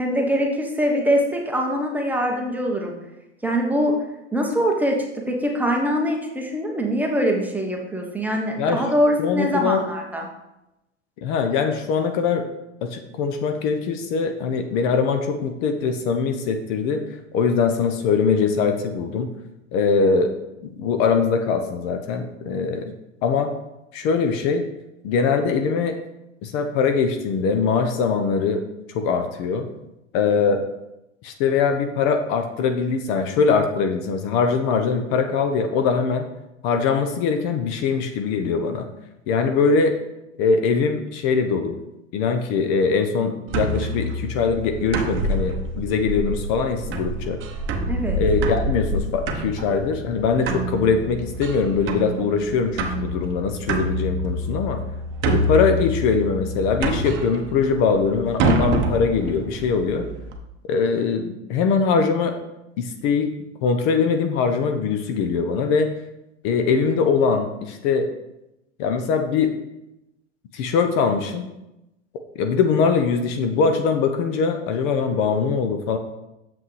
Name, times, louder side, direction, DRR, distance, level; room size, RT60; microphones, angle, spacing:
voice 1, 0.0-2.9 3.4-3.9 4.3-10.3 47.9-48.2, equal, 5° right, 0 dB, 0.9 m, -23 dB
voice 2, 9.2-9.8 11.2-12.5 12.8-17.0 17.3-19.3 19.7-20.3 20.6-22.9 23.2-23.5 23.9-24.7 25.0-26.0 26.4-28.6 28.9-29.7 30.1-30.6 31.2-36.3 36.6-38.9 39.3-39.9 40.4-41.8 42.1-47.4 48.2-54.8 55.2-60.1 60.7-62.3 62.8-63.3 63.6-65.9 66.4-68.1 68.8-69.6 70.5-71.5 72.3-76.0, left 5 dB, 40° left, 6 dB, 0.7 m, -22 dB
sound 1, 43.5-60.4, right 1 dB, 30° right, 0.9 m, -27 dB
7.2 x 5.5 x 3.2 m, 0.91 s
hypercardioid pair, 115°, 37 cm